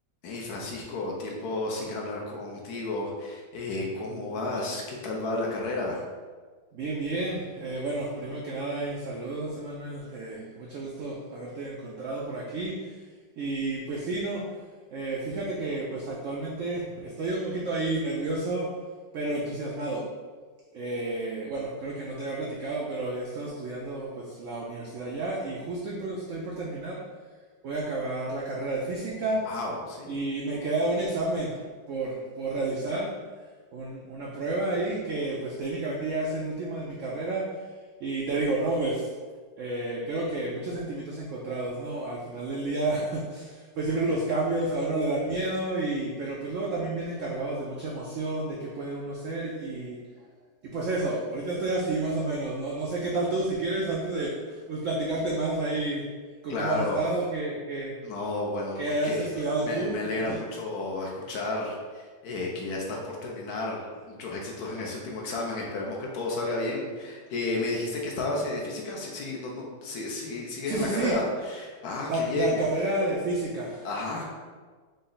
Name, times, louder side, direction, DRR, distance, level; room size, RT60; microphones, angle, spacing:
voice 1, 0.2-6.0 29.4-30.1 44.1-44.2 56.5-57.0 58.0-72.6 73.8-74.3, left 2 dB, 70° left, -2 dB, 1.0 m, -32 dB
voice 2, 6.7-13.0 13.4-14.5 14.9-18.7 19.1-20.0 20.7-27.0 27.6-29.4 30.1-31.6 31.9-33.1 33.7-37.5 38.0-39.1 39.6-50.0 50.6-56.0 56.4-58.0 58.8-60.0 60.3-60.4 64.6-64.7 70.7-71.2 72.1-73.9, right 2 dB, 80° right, -3 dB, 0.7 m, -30 dB
3.9 x 2.1 x 3.8 m, 1.5 s
omnidirectional pair, 1.9 m